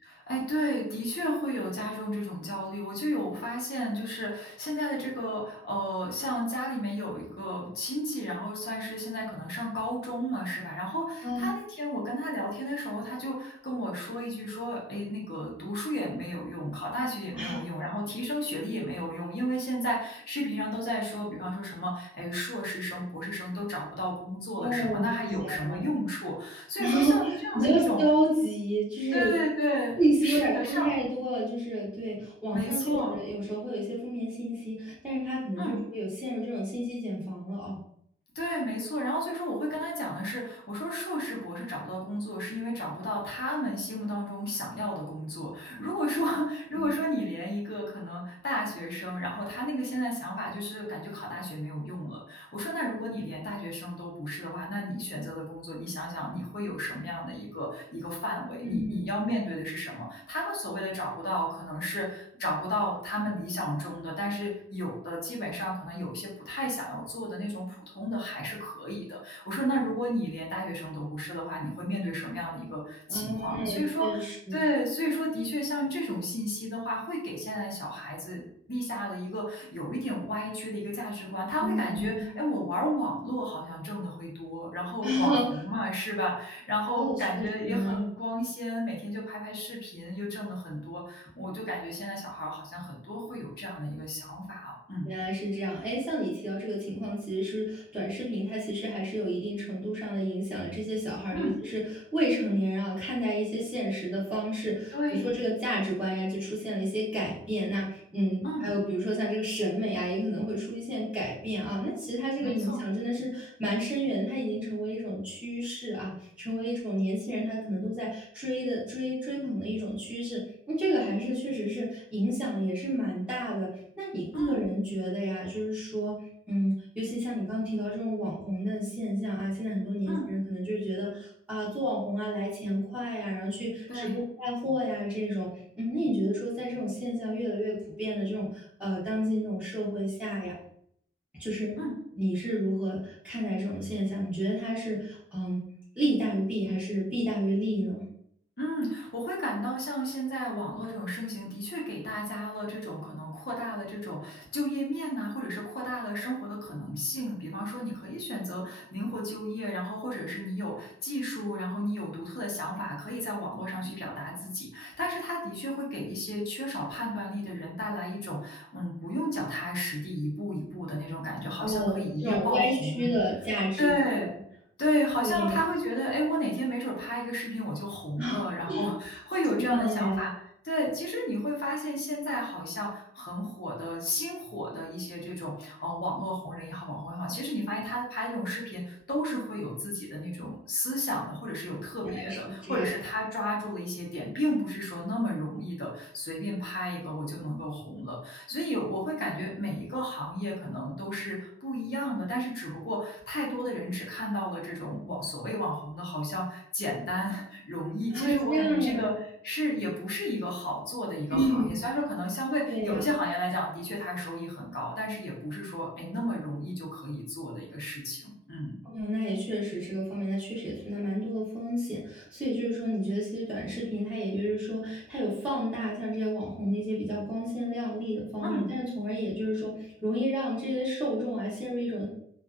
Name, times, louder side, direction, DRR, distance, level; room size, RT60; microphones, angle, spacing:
voice 1, 0.0-28.0 29.1-30.0 30.2-30.9 32.1-32.2 32.5-33.1 35.6-35.8 38.3-78.4 78.7-95.1 101.3-101.6 104.9-105.3 108.4-108.7 112.4-112.8 124.3-124.6 130.0-130.2 133.9-134.3 141.8-141.9 148.6-173.1 173.8-174.3 174.8-180.3 180.6-209.1 209.4-218.8 228.4-228.7, equal, 60° left, -2 dB, 0.8 m, -33 dB
voice 2, 24.6-25.9 26.8-29.3 30.0-37.8 46.1-46.2 46.7-46.9 58.6-59.0 73.1-74.6 81.6-82.3 85.0-85.4 86.9-88.0 95.0-101.8 102.1-123.7 124.0-126.2 126.5-135.5 135.8-140.6 141.4-141.7 142.1-145.7 146.0-148.0 171.6-174.3 175.2-175.6 178.2-178.9 179.6-180.3 192.0-192.3 192.6-192.9 208.1-209.1 211.3-211.7 212.7-213.0 218.8-232.1, equal, 10° right, -9 dB, 0.8 m, -30 dB
2.6 x 2.3 x 2.4 m, 0.66 s
head